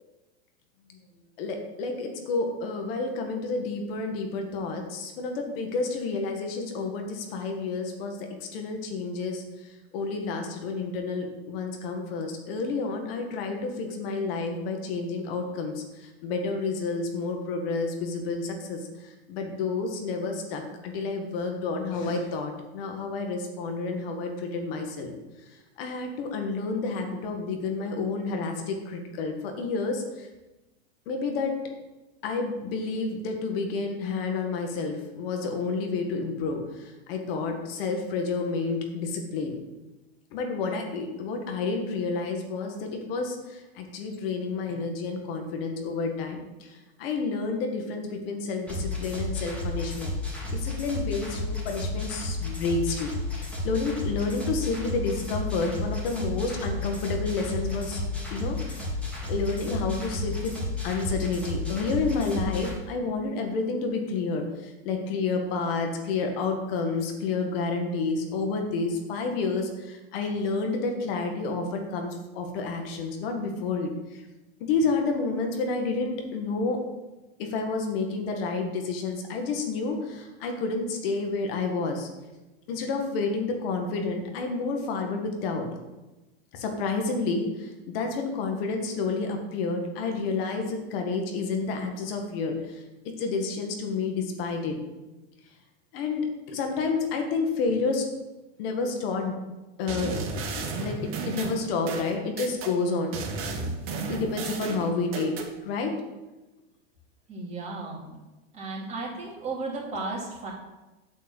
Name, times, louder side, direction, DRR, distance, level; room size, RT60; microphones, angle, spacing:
voice 1, 1.4-25.1 25.8-30.3 31.0-31.5 32.2-39.6 40.3-50.2 50.5-53.1 53.4-58.0 58.3-58.9 59.3-60.5 60.8-74.2 74.6-76.8 77.4-82.1 82.7-85.7 86.5-92.8 93.2-94.8 95.9-98.0 98.6-99.4 99.8-100.1 100.8-103.1 104.1-105.3 105.6-105.9, left 4 dB, 65° left, 3 dB, 1.8 m, -30 dB
sound 1, 48.7-62.7, left 2 dB, 5° left, 2.6 m, -32 dB
sound 2, 99.9-102.7 103.1-105.5, right 3 dB, 40° right, 1.7 m, -33 dB
voice 2, 107.3-108.2 108.5-110.5, right 3 dB, 20° right, -4 dB, 2.9 m, -34 dB
8.5 x 4.6 x 7.3 m, 1.1 s
supercardioid pair, 130°, 32 cm